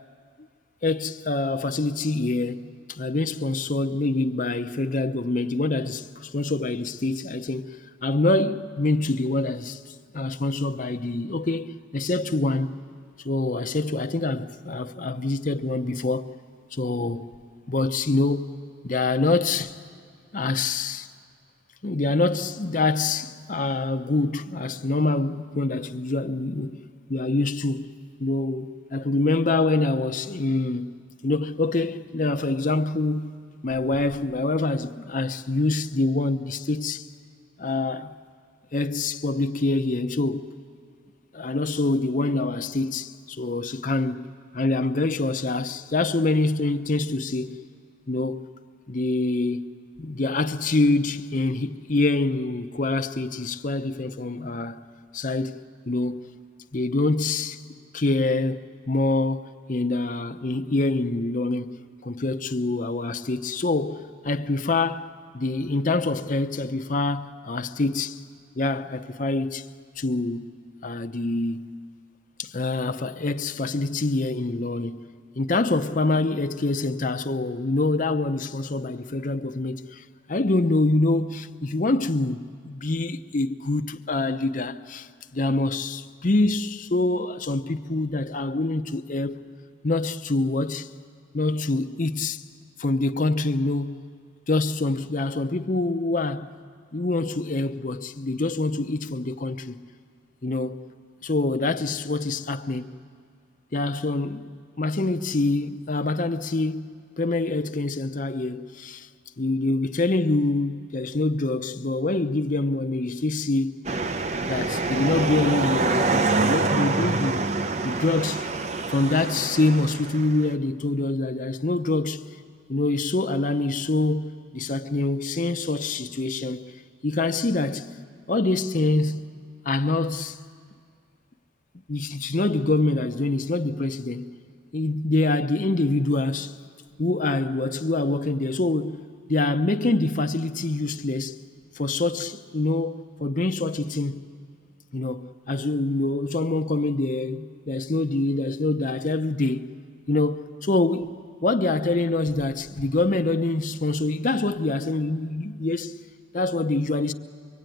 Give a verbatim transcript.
health uh, facility here are being sponsored maybe by federal government, the one that is sponsored by the state. I think I've not been to the one that is uh, sponsored by the okay, except one. So except two, I think I've, I've I've visited one before. So, but you know, they are not as they are not that uh, good as normal one that you usually we are used to. You know, I could remember when I was in, you know, okay, now for example, my wife, my wife has has used the one the state uh, health public care here. So and also the one in our state. So she can, and I'm very sure she has, she has so many thi- things to say. You know, the their attitude in he- here in Kwara State is quite different from our side. You know, they don't care more in, uh, in here in learning compared to our state. So I prefer the in terms of health, I prefer our state. Yeah, I prefer it to uh, the uh, fa- health facility here in Ilorin. In terms of primary health care center, so you know that one is sponsored by the federal government. I don't know, you know, if you want to be a good uh, leader, there must be so some people that are willing to help, not to what, not to eat from the country. No, just some there are some people who are who want to help, but they just want to eat from the country. You know, so that is what is happening. There are some maternity, uh, maternity primary health care center here. You, they will be telling you there is no drugs, but when you give them money, you still see that they will not be anywhere. They will bring the, the drugs from that same hospital where they told us that there is no drugs. You know, it's so alarming, it's so disheartening seeing such situation. You can see that all these things are not, it's it's not the government that is doing it, it's not the president. It- They are the individuals who are what who are working there. So they are making the facility useless for such, you know, for doing such a thing. You know, as you know, someone coming there, there's no this, there's no that every day. You know, so we, what they are telling us is that the government doesn't sponsor it. That's what we are saying. Yes, that's what they usually say.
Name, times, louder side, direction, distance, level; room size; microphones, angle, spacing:
voice 1, 0.8-12.8 13.2-16.4 16.7-17.3 17.7-18.6 18.8-19.8 20.3-21.1 21.8-26.8 27.1-27.9 28.2-33.4 33.6-37.1 37.6-38.1 38.7-40.5 41.3-44.3 44.5-47.6 48.1-48.5 48.9-49.7 50.0-54.8 55.1-56.3 56.7-57.6 57.9-61.7 62.0-68.2 68.6-69.7 70.0-70.5 70.8-71.6 72.4-75.0 75.3-89.5 89.8-90.9 91.3-92.4 92.8-94.0 94.5-96.5 96.9-99.8 100.4-100.8 101.2-102.9 103.7-104.5 104.8-109.1 109.4-113.8 114.5-117.4 117.8-118.5 118.9-122.3 122.7-126.7 127.0-127.9 128.3-129.3 129.7-130.4 131.9-134.3 134.7-136.5 137.0-141.4 141.7-144.3 144.9-149.7 150.1-151.1 151.4-156.0 156.3-157.1, left 2 dB, 40° left, 0.7 m, -25 dB
sound 1, 113.8-120.5, right 3 dB, 35° right, 0.6 m, -26 dB
24.5 x 23.5 x 9.2 m
head